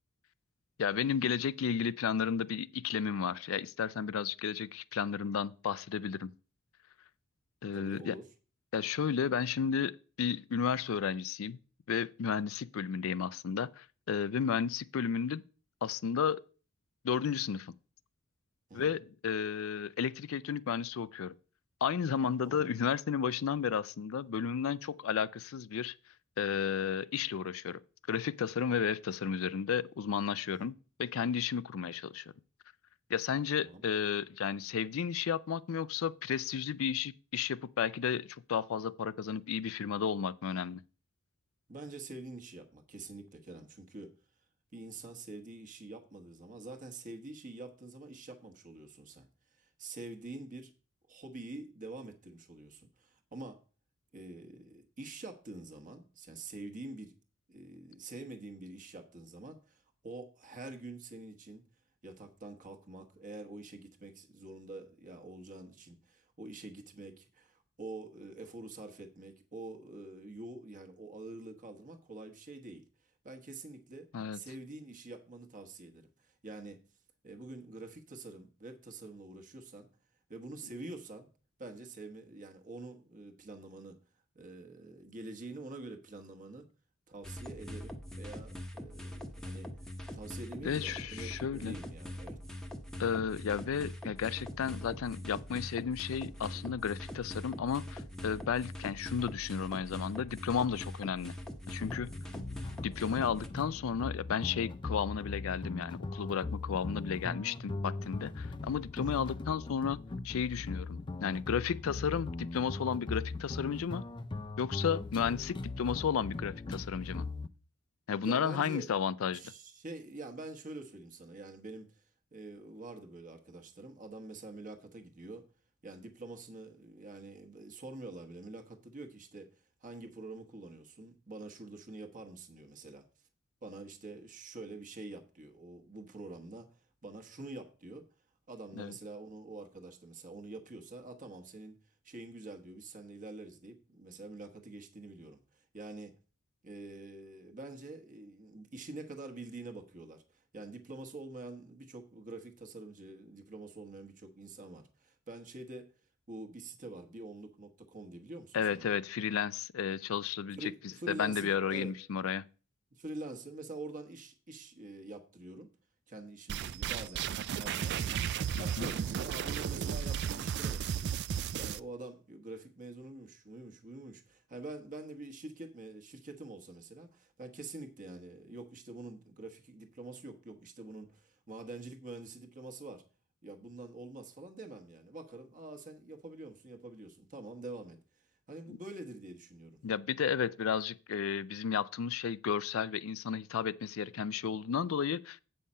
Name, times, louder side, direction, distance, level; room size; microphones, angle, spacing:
voice 1, 0.8-6.3 7.6-8.2 8.7-9.9 10.2-11.6 11.9-15.4 15.8-16.4 17.0-17.7 18.7-21.3 21.8-25.9 26.4-27.8 28.1-30.7 31.0-32.2 33.1-40.8 74.1-74.4 90.6-91.8 93.0-101.3 101.7-102.1 102.8-110.0 110.2-114.0 114.6-117.2 118.1-119.4 138.8-138.9 158.5-160.7 161.1-162.5 168.5-168.9 188.7-188.8 189.8-195.4, left 7 dB, 90° left, 0.4 m, -33 dB
voice 2, 7.7-8.2 18.7-18.9 22.4-22.7 30.5-30.7 33.6-33.8 41.7-44.1 44.7-50.7 51.1-53.6 54.1-57.1 57.5-61.6 62.0-72.8 73.2-76.8 77.2-79.9 80.3-81.3 81.6-84.0 84.3-86.7 87.1-89.7 90.1-92.4 109.0-109.3 118.1-118.9 119.3-122.0 122.3-125.4 125.8-129.5 129.8-133.1 133.6-138.1 138.5-141.8 142.0-146.1 146.6-155.9 156.3-158.9 160.6-162.0 162.9-165.7 166.1-183.0 183.4-189.8, right 2 dB, 40° right, 1.1 m, -46 dB
sound 1, 87.2-103.5, left 1 dB, 5° left, 0.8 m, -43 dB
sound 2, 101.8-117.5, left 3 dB, 25° left, 0.4 m, -40 dB
sound 3, 166.5-171.8, right 8 dB, 55° right, 0.3 m, -34 dB
8.5 x 5.6 x 5.4 m
head